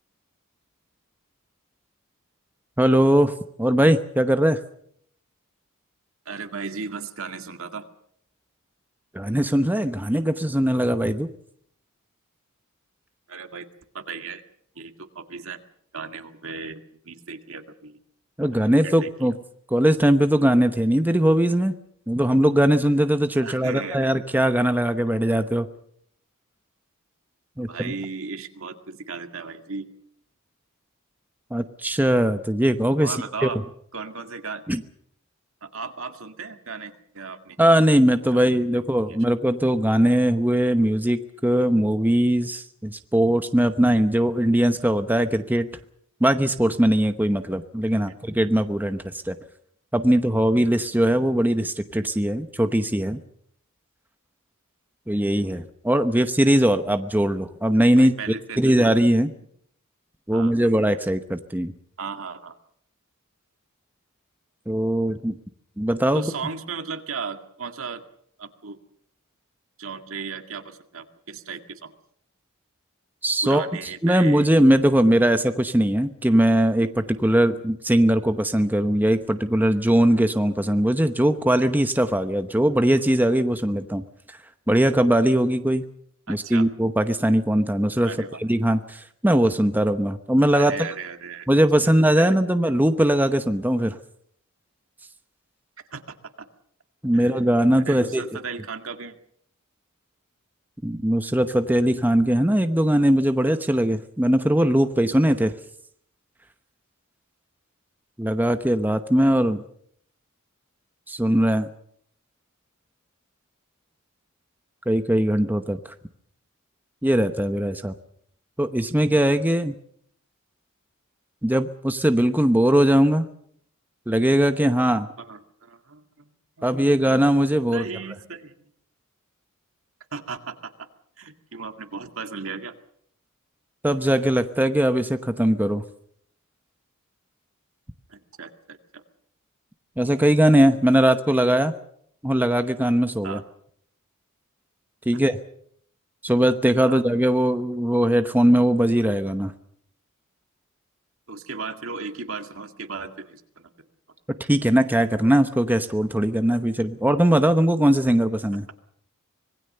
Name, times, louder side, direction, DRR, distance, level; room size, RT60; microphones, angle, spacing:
voice 1, 2.8-3.3 3.6-4.6 9.1-11.3 18.4-19.3 19.7-21.7 22.1-25.7 27.6-27.9 31.5-33.2 33.4-33.5 34.7-34.8 37.6-45.7 46.2-49.4 49.9-53.2 55.1-58.2 58.6-59.3 60.3-61.7 64.7-65.3 65.8-66.3 73.2-73.6 74.0-84.4 84.7-85.8 86.3-88.1 88.4-90.7 91.5-94.0 97.0-98.2 100.8-105.5 108.2-109.6 111.1-111.7 114.9-115.8 117.0-117.9 118.6-119.7 121.4-123.3 124.1-125.1 126.6-127.8 133.8-135.8 140.0-141.7 142.2-143.4 145.1-145.4 146.2-149.5 154.5-158.6, right 1 dB, 10° right, 8 dB, 0.9 m, -20 dB
voice 2, 6.3-7.9 13.3-13.7 13.9-14.4 14.8-15.6 15.9-18.0 18.8-19.3 23.4-24.1 27.7-29.9 33.0-33.6 33.9-34.6 35.6-37.6 39.1-39.2 50.1-50.2 58.0-58.8 60.3-60.5 62.0-62.6 66.1-68.0 68.4-68.8 69.8-71.9 73.4-74.5 86.3-86.6 88.0-88.4 90.5-91.5 92.2-92.3 95.9-96.0 97.1-97.4 97.9-99.1 125.2-126.3 126.6-127.2 127.7-128.5 130.1-130.7 131.2-132.7 138.1-139.0 143.2-143.4 146.9-147.0 151.3-153.7, right 5 dB, 65° right, 7 dB, 2.0 m, -35 dB
25.5 x 19.5 x 6.7 m, 0.67 s
head